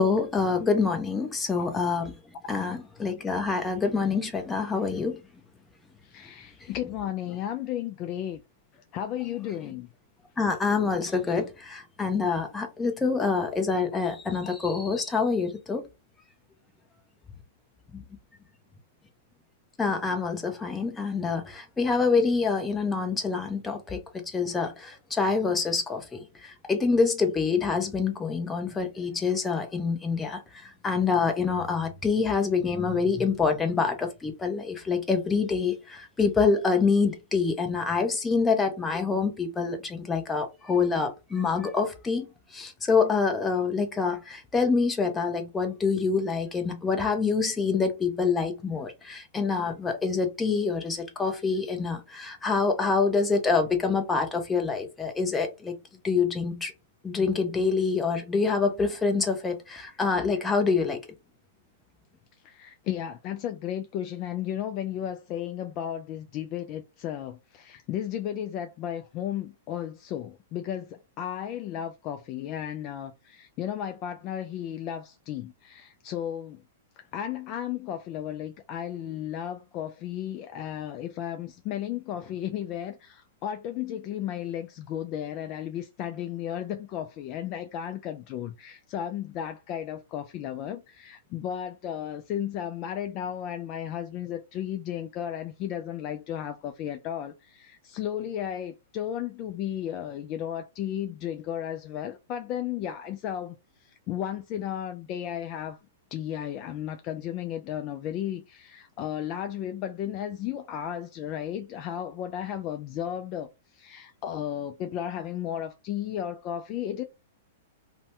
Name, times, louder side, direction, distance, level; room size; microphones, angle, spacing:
voice 1, 0.0-2.1 2.5-5.2 9.6-9.7 10.4-15.8 19.8-55.7 56.0-56.7 57.0-61.0, left 4 dB, 15° left, 0.7 m, -26 dB
voice 2, 6.0-8.4 8.9-9.9 62.4-76.6 77.0-105.8 106.1-117.0, left 10 dB, 40° left, 0.3 m, -34 dB
2.6 x 2.1 x 3.3 m
hypercardioid pair, 110°, 0 cm